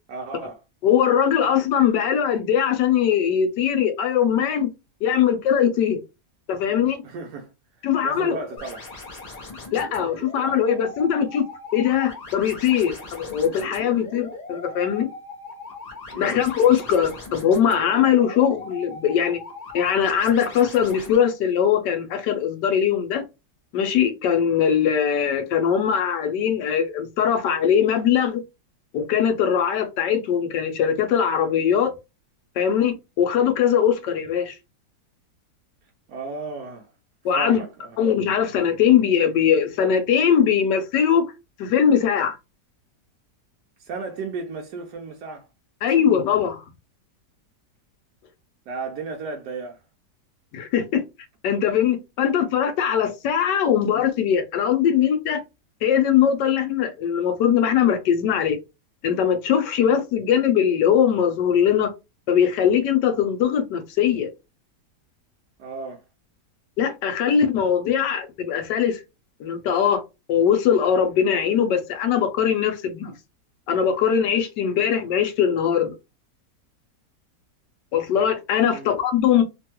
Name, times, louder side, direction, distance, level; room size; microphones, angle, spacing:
voice 1, 0.1-0.6 7.0-7.5 8.0-8.9 16.1-16.4 36.1-36.9 37.3-38.0 43.8-45.5 48.7-49.8 65.6-66.0 78.6-78.9, right 4 dB, 75° right, 1.1 m, -34 dB
voice 2, 0.8-4.7 5.0-6.0 6.5-7.0 7.8-8.4 9.7-11.4 11.7-15.1 16.1-19.4 19.7-23.2 23.7-28.4 28.9-31.9 32.6-34.5 37.2-37.6 38.0-41.3 41.6-42.4 45.8-46.6 50.5-51.0 51.4-55.4 55.8-58.6 59.0-61.9 62.3-64.3 66.8-69.0 69.4-70.0 70.3-73.1 73.7-75.9 77.9-79.4, left 8 dB, 85° left, 1.3 m, -21 dB
sound 1, 8.6-21.2, left 3 dB, 40° left, 0.6 m, -39 dB
3.3 x 2.2 x 2.8 m
omnidirectional pair, 1.8 m